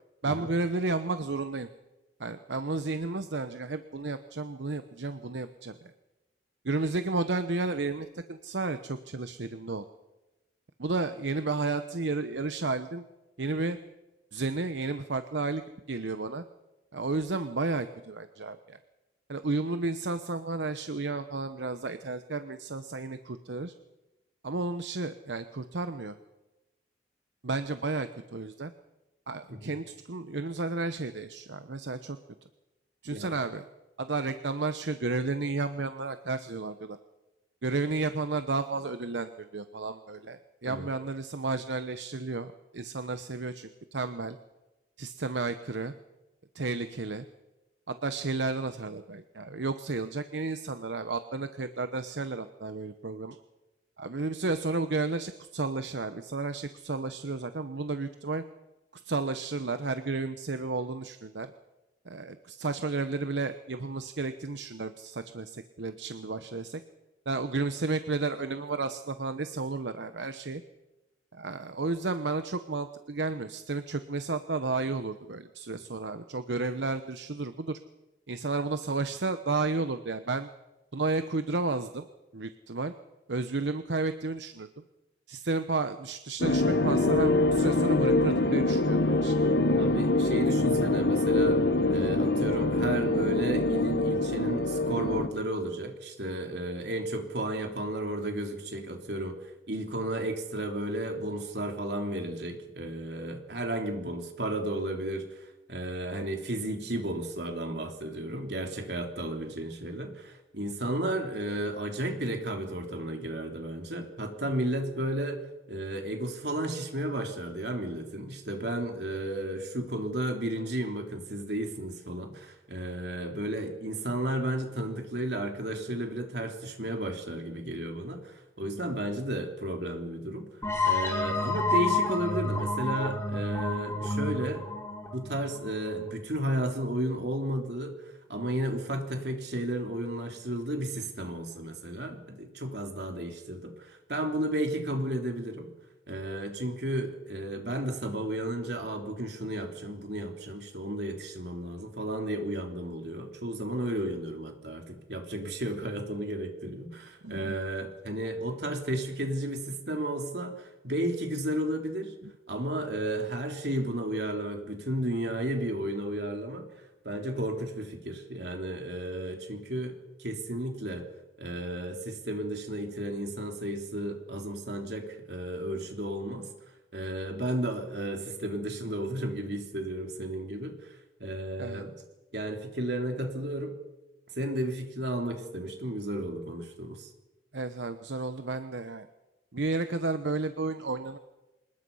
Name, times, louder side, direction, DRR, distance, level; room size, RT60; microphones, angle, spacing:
voice 1, 0.2-1.7 2.2-5.7 6.6-9.8 10.8-13.0 13.4-13.8 14.3-15.6 15.9-16.4 16.9-18.8 19.3-23.7 24.4-26.2 27.4-28.7 29.3-32.2 33.0-33.6 34.0-37.0 37.6-44.4 45.0-45.9 46.5-47.2 47.9-53.4 54.0-58.4 58.9-61.5 62.1-66.8 67.3-70.6 71.3-77.8 78.3-80.5 80.9-82.1 82.3-82.9 83.3-84.7 85.3-89.3 157.2-157.5 181.6-181.8 187.5-189.1 189.5-191.2, right 3 dB, 85° right, 10 dB, 0.9 m, -32 dB
sound 1, 86.4-95.3, left 2 dB, 70° left, 1.5 m, -25 dB
voice 2, 89.7-91.6 91.9-115.4 115.7-134.7 135.1-137.9 138.3-145.7 146.1-162.1 162.5-166.7 167.0-169.9 170.2-171.0 171.4-176.5 176.9-180.9 181.2-181.9 182.3-183.7 184.3-187.1, right 1 dB, 70° right, 3 dB, 3.6 m, -33 dB
sound 2, 130.6-136.1, left 2 dB, 15° left, 2.7 m, -29 dB
26.0 x 20.5 x 5.6 m, 1.0 s
head